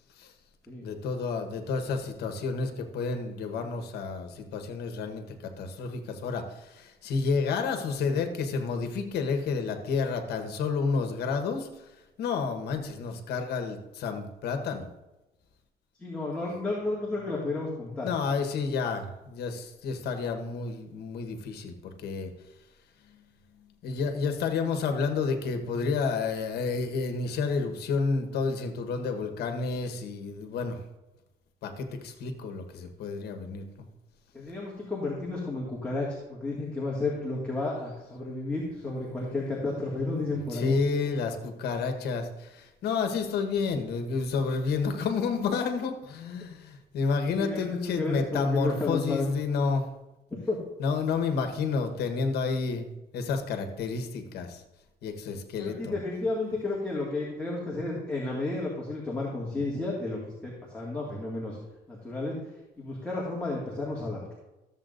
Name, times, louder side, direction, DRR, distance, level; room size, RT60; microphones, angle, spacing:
voice 1, 0.8-11.9 12.2-14.9 18.0-22.3 23.8-30.8 31.6-33.9 40.3-49.9 50.8-52.9 53.1-54.6 55.0-55.9, left 4 dB, 70° left, 6 dB, 1.2 m, -30 dB
voice 2, 16.0-18.1 34.3-40.7 47.3-49.3 50.5-50.6 55.6-61.6 61.9-62.4 62.8-64.3, left 2 dB, 10° left, -5 dB, 2.0 m, -32 dB
13.5 x 7.3 x 2.6 m, 0.98 s
cardioid pair, 110°, 17 cm